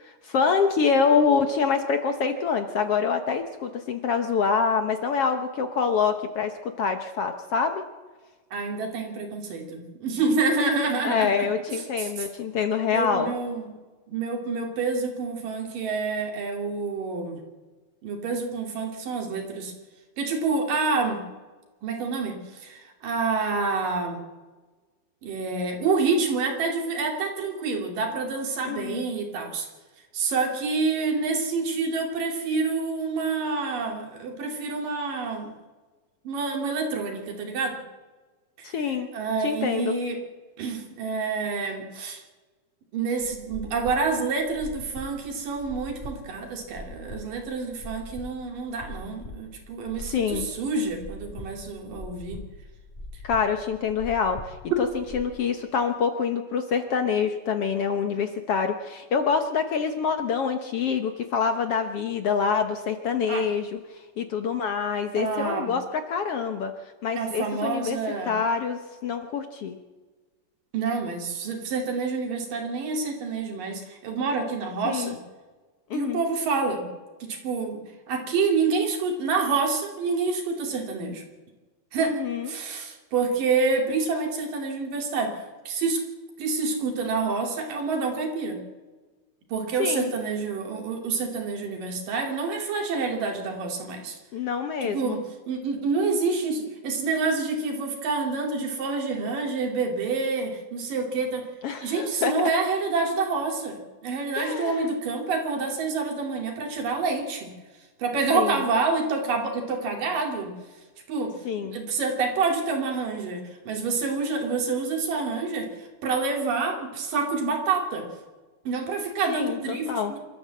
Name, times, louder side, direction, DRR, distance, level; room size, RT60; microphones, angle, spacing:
voice 1, 0.0-7.8 11.0-13.3 28.6-29.0 38.6-39.1 39.4-40.0 50.1-50.5 53.2-66.7 67.0-68.0 68.2-69.8 74.8-75.1 75.9-76.2 82.0-82.5 89.8-90.1 94.3-95.2 101.6-102.3 104.4-104.9 108.3-108.6 111.4-111.8 119.3-120.1, left 6 dB, 60° left, 7 dB, 1.7 m, -26 dB
voice 2, 8.5-12.1 12.9-13.7 14.1-17.4 18.0-19.7 20.2-21.2 21.8-24.2 25.2-29.7 30.1-35.5 36.2-37.8 38.6-38.8 39.1-40.2 40.6-42.2 42.9-52.4 54.7-54.8 63.3-63.5 65.2-65.7 67.2-68.4 70.7-75.2 75.9-76.9 77.2-81.2 81.9-82.2 82.5-86.0 86.4-88.6 89.5-94.2 94.9-101.5 101.8-107.5 108.0-110.5 111.1-118.1 118.7-120.2, right 4 dB, 85° right, 3 dB, 4.3 m, -28 dB
sound 1, 43.2-55.3, left 1 dB, 15° left, 4.0 m, -42 dB
26.0 x 13.5 x 7.7 m, 1.3 s
omnidirectional pair, 3.8 m